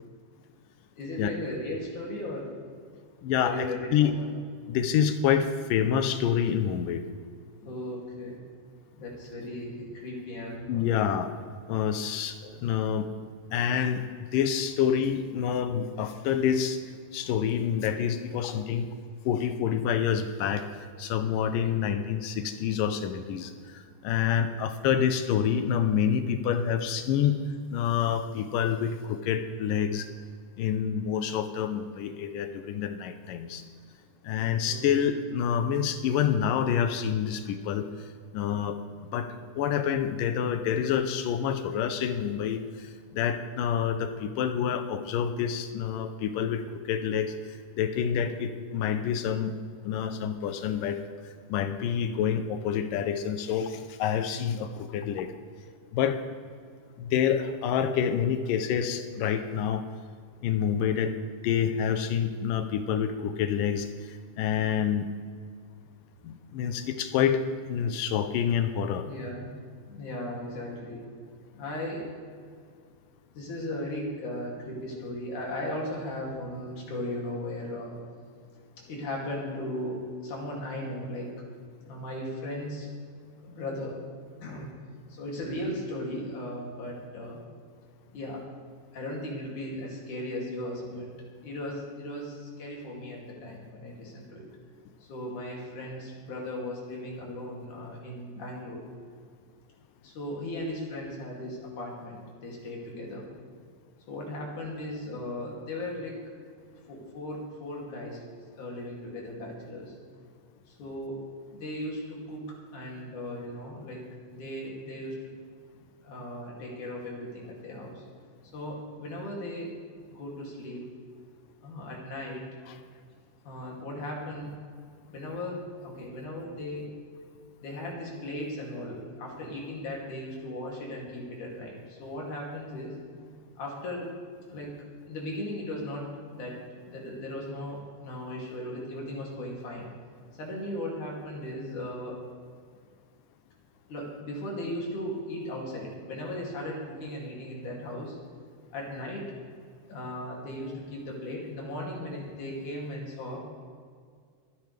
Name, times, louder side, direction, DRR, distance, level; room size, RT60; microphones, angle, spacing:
voice 1, 1.0-2.5 3.4-4.3 7.6-8.4 9.0-11.0 21.7-21.9 34.7-35.0 69.1-69.5 69.9-71.0 71.5-72.1 73.3-78.0 78.9-81.3 81.9-82.9 83.4-84.0 84.4-84.7 85.1-87.4 88.1-88.5 88.9-91.1 91.4-94.5 95.1-98.8 100.0-103.3 104.1-106.2 106.9-108.2 108.6-110.0 110.7-111.2 111.5-112.5 112.7-115.2 116.0-118.0 118.5-119.7 120.1-120.9 121.6-122.4 123.5-124.5 125.1-126.9 127.6-132.9 133.6-134.1 134.5-134.7 135.1-136.6 136.9-139.9 140.4-142.2 143.9-148.2 148.7-149.3 149.9-153.4, left 1 dB, 65° left, -2 dB, 4.1 m, -37 dB
voice 2, 3.2-4.1 4.7-7.0 10.7-11.3 11.7-13.1 13.5-16.8 17.1-18.9 19.3-20.7 21.0-27.4 27.7-30.1 30.6-33.6 34.2-37.9 38.3-38.8 39.1-42.9 43.1-47.3 47.8-49.5 49.8-51.0 51.5-55.3 55.9-56.2 57.0-59.8 60.4-61.1 61.4-63.9 64.4-65.1 66.2-67.4 67.7-69.0 122.7-122.8, left 8 dB, 85° left, 8 dB, 2.4 m, -27 dB
26.0 x 9.6 x 3.4 m, 2.1 s
omnidirectional pair, 3.8 m